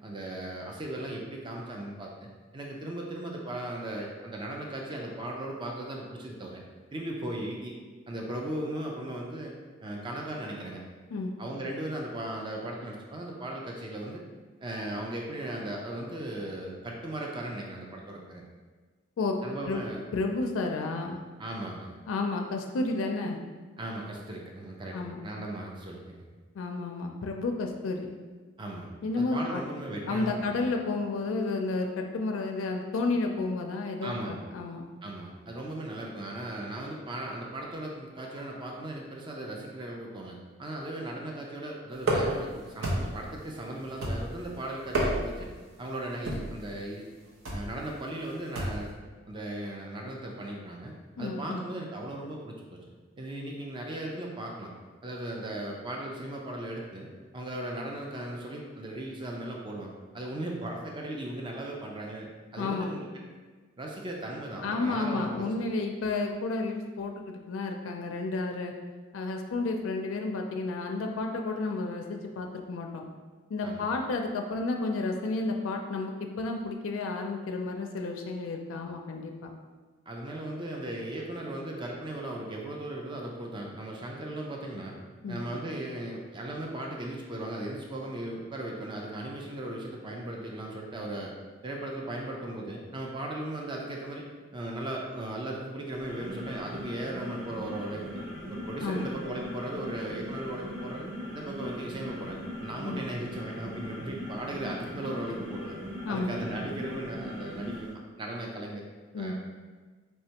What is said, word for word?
அந்த அசைவெல்லாம் எப்படி காமிச்சாங்கன்னு பார்த்தேன். எனக்கு திரும்ப திரும்ப அந்த ப அந்த அந்த நடன காட்சி அந்த பாடலோட பார்க்கறது தான் எனக்கு பிடிச்சது தவிர, திரும்பி போயி அந்த பிரபுவும் அப்புறமா வந்து அ கனகான்னு நெனைக்கிறேங்க. ம். அவங்க ரெண்டு பேரும் அந்த ப அந்த படத்துல நடிச்சிருப்பாங்க. அந்த பாடல் காட்சியில வந்து அ அவங்க எப்படி அந்த அது வந்து கட்டுமரக்காரன்னு நெனைக்கிறேன் அந்த படத்தோட பேரு. ஓ! பிரபு ரொம்பவே பிரபு சாரா? ஆமாங்க. ஆமா. கஸ்தூரி தானே? ஆமா. கஸ்தூரி. ம் கரெக்ட்டுங்க. ஆமா. நான் தான் மறந்து சொல்லிட்டேங்க. ஆமாமா. பிரபு, கஸ்தூரி. ஆமா. அந்த என்னமோ பாடல் க ரொம்பவுமே அந்த வெற்றியான கடல்ல போம்போது அது அந்த கட்டுமரம் இது அந்த தோணியில போம்போதா? ஏதோ ஆமா, ஒரு ஆமா. ஆமா. அது ரொம்பவே நல்லாருக்கும். ஆனா நான் வந்து ப அந்த படத்தோட காட்சியோட நான் பார்க்கும்போது எனக்கு பெருசா அத ரசிக்கிற அளவுக்கு தோணல. ஆனா அதுவே நடன காட்சியோட அதாவது சம்ம படத்துக்கு சம்மந்தம் இல்லாத வேற வந்து இந்த பாடல் காட்சி இருந்துச்சு. அவங்களோட நகை அந்த அ நடன பள்ளியில வந்து நான் அந்த நடனத்த பண்ணியிருப்பாங்க. அத ம். பார்க்கும்போது எனக்கு அவ்வளோ ரொம்ப புடிச்சு போச்சு. இது இன்னைக்கு நீங்க நெறைய இடத்துல பார்க்கலாம். அதாவது அந்த பாடல் சினிமா பாடல எடுத்து அவங்களோட நடனம்க்காகன்னு சொல்லி அந்த ரீல்ஸ் அந்த மாரிலாம் போடுவாங்க. அது உண்மையா படத்த காட்டிலும் இவங்க நல்லாவே பண்றாங்க. அது வந்து ஆமா. உங்களுக்கு ரசிக்கிற தன்மை தான். ஆமா, யாரா ஆமா. இருந்தாலும் சரி. உண்மையிலே இப்ப கூட ரீல்ஸ் போட்டுக்கிட்டு தான் இருக்காங்க. ரெண்டு ஆறு அ ஹஸ்பண்ட் ஒய்ஃப் ரெண்டு பேரும் பார்த்தீங்கன்னா, அந்த பாட்ட கூட நம்ம ரசிச்சு பார்த்துருக்க மாட்டோம். இந்த ஆமா. பாட்டு அதுக்கப்புறம் தான் கொஞ்சம் ரசனையா இந்த பாட்டு நமக்கு இப்ப தான் புடிக்கவே ஆரம்பிக்கிற மாரி சில விஷயங்கள் இருக்கு. ஆமா, கண்டிப்பா. அதனால வந்து அந்த இயக்குனர் வந்து கற்பனை வளம் அவருக்கு எவ்வளோ தூரம் இருக்குதோ அத பொறுத்தான். நம்ம சங்கர்லாம் பார்த்தீங்கன்னா, நம்ம ம். வந்து எல்லாமே பாட்டுக்கு எந்திரிச்சு போயிருவாங்க. அத எந்திரிச்சு போகாம உட்கார வைக்கணும். அதுக்கு அனிமேஷன்ங்கிற ஒரு விஷயத்த பயன்படுத்திக்கலாம்னு சொல்லிட்டு அவர திரைப்படத்தில பயன்படுத்தும்போது, நம்ம பாடலும் வந்து அதுக்கேத்த மாரி அ நல்லா அ எல்லாத்துக்கும் பிடிக்கிற மாரி வேணும்னு சொல்லி அதுக்கு ஏ.ஆர். ரஹ்மான் போற ஒரு ஒரு ப்ரொடியூசர் இந்த ஆமா. பக்கம் உழைக்க போறாரு. ஒரு இயக்குனர் உழைக்க போறாரு. இந்த பக்கம் வந்து இசையமைக்க போறாரு. நான் மட்டும் என்ன எந்திரிச்ச வேணாம் அப்படின்னு சொல்லி பாடகர் அதுக்குள்ள ஒரு உழைப்பு போடுறாரு. அதுக்கு ஆமா. அந்த நடிக்கிறவங்க அந்த நடிகை நடன கலைஞர். அ ம்.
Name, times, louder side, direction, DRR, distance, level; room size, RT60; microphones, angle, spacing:
voice 1, 0.0-6.6 6.9-7.7 8.1-9.5 9.8-10.8 11.4-14.2 14.6-18.4 19.4-20.0 21.4-21.9 23.8-26.2 28.6-30.6 34.0-34.4 35.0-45.5 45.8-47.1 47.5-48.9 49.3-54.7 55.0-57.1 57.3-62.3 62.5-63.1 63.8-65.5 73.6-73.9 80.1-85.0 85.3-91.3 91.6-94.2 94.5-98.2 98.5-105.8 106.1-108.8 109.1-109.4, right 1 dB, 25° right, -1 dB, 0.4 m, -37 dB
voice 2, 20.1-21.2 22.1-23.4 24.9-25.2 26.5-28.1 29.0-29.6 30.1-34.2 34.5-34.8 51.2-51.6 62.6-62.9 64.6-68.7 69.1-73.1 73.5-79.5 85.2-85.4 98.8-99.1 102.8-103.0 106.1-106.4 109.1-109.4, left 3 dB, 80° left, 2 dB, 0.4 m, -31 dB
Bashing Car Interior Singles B, 42.0-42.5 42.8-43.3 44.0-44.5 44.8-45.5 46.2-46.6 47.5-47.7 48.6-48.9, right 1 dB, 80° right, 0.8 m, -29 dB
sound 1, 95.9-107.9, equal, 40° right, 1.2 m, -40 dB
4.4 x 3.2 x 2.8 m, 1.4 s
head